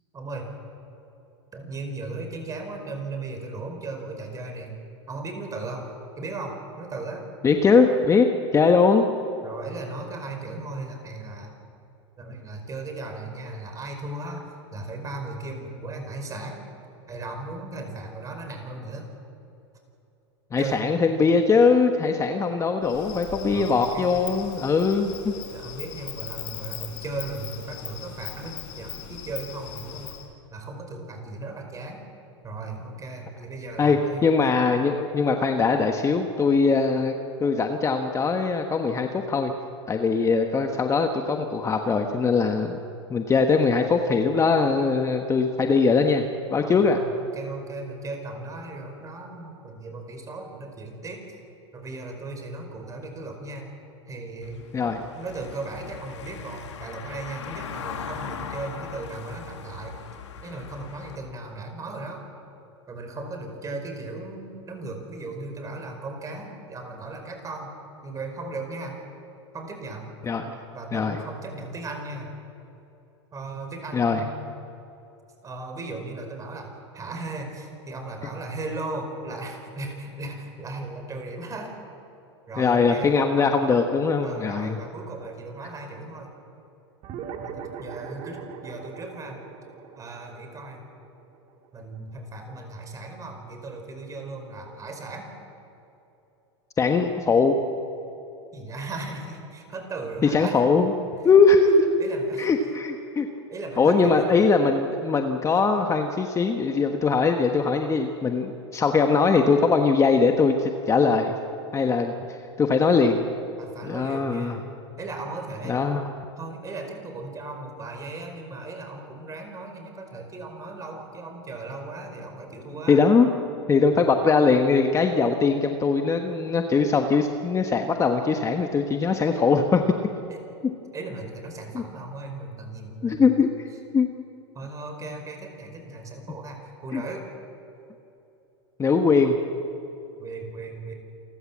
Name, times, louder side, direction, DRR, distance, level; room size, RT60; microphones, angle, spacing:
voice 1, 0.1-0.5 1.5-4.8 5.1-5.9 6.2-7.3 9.4-11.5 12.2-14.4 14.7-16.6 17.1-19.1 20.6-20.9 23.5-24.2 25.5-30.1 30.5-32.0 32.4-34.6 46.6-51.4 51.7-53.7 54.1-60.0 60.4-62.2 62.9-67.7 68.0-69.0 69.5-70.1 70.7-72.3 73.3-74.4 75.4-81.7 82.5-83.1 84.2-86.3 87.4-89.4 90.0-90.9 91.7-95.3 98.5-100.7 102.0-102.5 103.5-104.5 113.6-114.6 115.0-115.8 116.4-123.0 123.9-124.1 130.3-130.4 130.9-133.2 134.6-137.3 140.2-140.9, right 2 dB, 20° right, 4 dB, 5.2 m, -36 dB
voice 2, 7.4-9.0 20.5-25.3 33.8-39.5 39.9-42.8 43.1-47.0 54.7-55.0 70.2-70.5 70.9-71.2 73.9-74.2 82.6-84.8 96.8-97.5 100.2-100.9 101.2-102.0 102.4-103.3 103.8-111.3 111.7-113.2 113.8-114.6 115.7-116.1 122.9-123.3 123.7-129.8 131.7-131.8 133.0-133.7 133.9-134.1 136.9-137.0 138.8-139.4, left 4 dB, 20° left, 5 dB, 1.3 m, -21 dB
Insect, 22.8-30.2, left 9 dB, 50° left, 4.4 m, -39 dB
Car passing by / Engine, 54.4-61.2, left 7 dB, 80° left, 2.1 m, -39 dB
sound 1, 87.0-91.8, right 7 dB, 40° right, 2.0 m, -40 dB
28.5 x 14.5 x 7.5 m, 2.9 s
hypercardioid pair, 100°, 15 cm